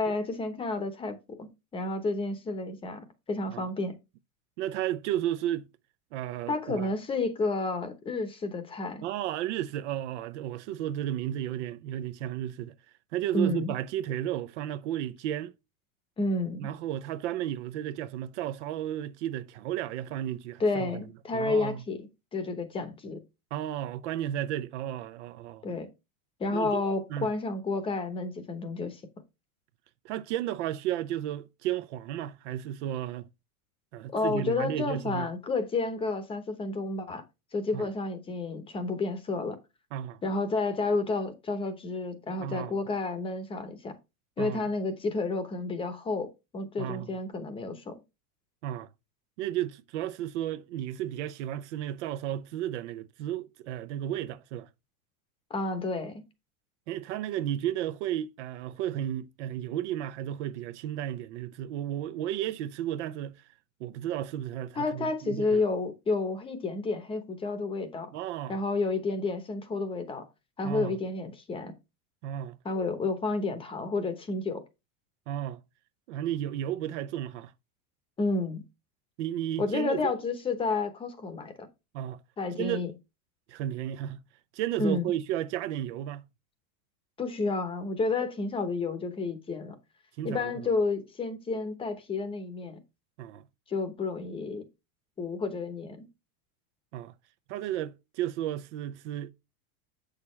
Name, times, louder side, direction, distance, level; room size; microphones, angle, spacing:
voice 1, 0.0-4.0 6.5-9.0 13.3-13.7 16.2-16.7 20.6-23.2 25.6-25.9 26.4-29.0 34.1-37.2 37.5-39.6 40.2-43.9 44.4-48.0 55.5-56.2 64.8-68.1 68.5-70.3 70.6-71.7 72.6-74.6 78.2-78.6 79.6-81.7 82.4-82.9 84.8-85.1 87.2-89.8 90.2-92.8 93.7-94.6 95.2-96.0, left 3 dB, 10° left, 0.9 m, -31 dB
voice 2, 4.6-5.7 6.1-6.9 9.0-12.7 13.1-15.5 16.6-21.0 21.3-21.8 23.5-25.6 26.5-26.8 27.1-27.3 30.0-33.3 33.9-35.3 37.7-37.9 39.9-40.2 42.4-42.8 44.4-44.7 46.8-47.1 48.6-48.9 49.4-54.7 56.9-63.5 63.8-65.6 68.1-68.6 70.6-71.0 72.2-72.6 75.3-75.6 76.1-77.5 79.2-80.1 81.9-82.2 82.5-82.9 83.5-84.2 84.5-86.2 90.2-90.5 93.2-93.5 96.9-97.1 97.5-99.3, right 12 dB, 50° right, 0.7 m, -33 dB
8.4 x 6.6 x 3.2 m
supercardioid pair, 170°, 44 cm